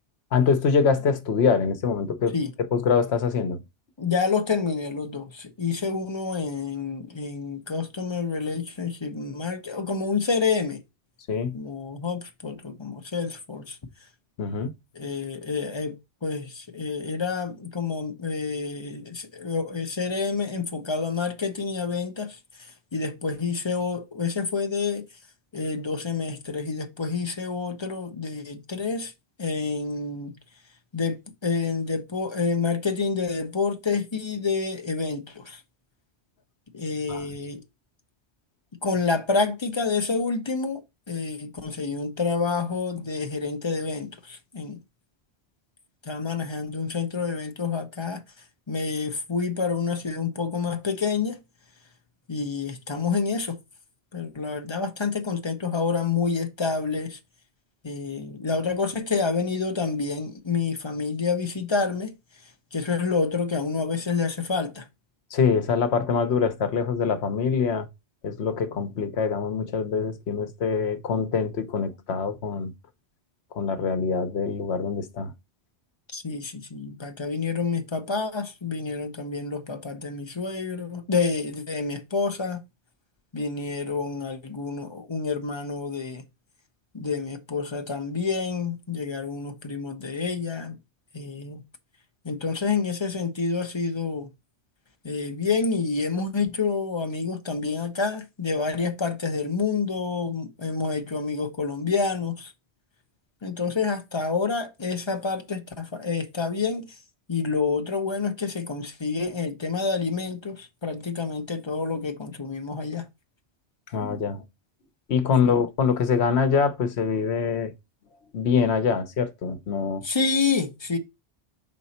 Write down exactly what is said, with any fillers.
Ah, entonces tú llegaste a estudiar en este momento. ¿Qué, qué Sí, posgrado estás haciendo? ya los terminé los dos. Hice uno en, en Customer Relationship Market, o como un C R M, Sí. como HubSpot o como Salesforce. Ujú. Eh, eh, eh, pues eh, era como eh, s- o- eh, C R M enfocado a marketing y a ventas. Y después hice, o- ese fue de eh, dos semestres. Y después hice otro de tres en, de, en depo- eh, marketing de deportes y de eventos. Eh, con la práctica de ese último, eh, conseguí un trabajo de gerente de eventos. Estaba manejando un centro de eventos acá. Me fui para una ciudad un poco más pequeña y estamos en eso. Pero la verdad, bastante contentos ahora, muy estables. Eh, la otra cosa es que ha venido también mi familia a visitarme, que eso es lo otro que a uno a veces le hace falta. Sí, esa es la parte más dura, estar lejos de la familia es lo que complica, digamos, muchas veces que uno esté contento y conectado con, con la realidad del lugar donde está. Sí, sí, sí. Para acá vinieron mis papás, vinieron también los papás de mi suegro, de, de mi esposa, vinieron algunos, un hermano de de mi esposa también, llegaron unos primos de ella. eh, entonces, en ese sentido ha sido eh, bien y hemos hecho amigos también acá de varias partes del mundo, hemos hecho amigos colombianos. Entonces, hasta ahora esa parte está, fa- eh, está bien. Y lo otro bueno es que se consigue en el tema de alimentos prácticamente todo lo que consumimos allá. Ah, ya. Y con Sí. lo, con lo que se gana allá, pues se vive bien allá, ¿cierto? No, Sí, sí.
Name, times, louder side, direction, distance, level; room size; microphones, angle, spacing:
voice 1, 0.3-2.3 2.7-3.6 11.3-11.6 14.4-14.7 37.1-37.3 65.3-67.9 68.2-72.7 73.5-75.3 113.9-114.4 115.1-117.7 118.3-120.1, left 6 dB, 70° left, 1.1 m, -24 dB
voice 2, 4.0-10.8 11.5-13.8 14.9-22.4 22.9-25.1 25.5-29.1 29.4-30.3 30.9-35.6 36.7-37.6 38.8-44.8 46.0-48.2 48.7-51.4 52.3-53.6 54.1-57.2 57.8-62.1 62.7-64.8 76.1-82.6 83.3-86.2 86.9-90.8 91.1-91.6 92.2-94.3 95.0-102.5 103.4-107.0 107.3-113.1 115.4-115.6 120.0-121.0, left 4 dB, 25° left, 0.8 m, -28 dB
5.3 x 4.3 x 4.2 m
omnidirectional pair, 1.2 m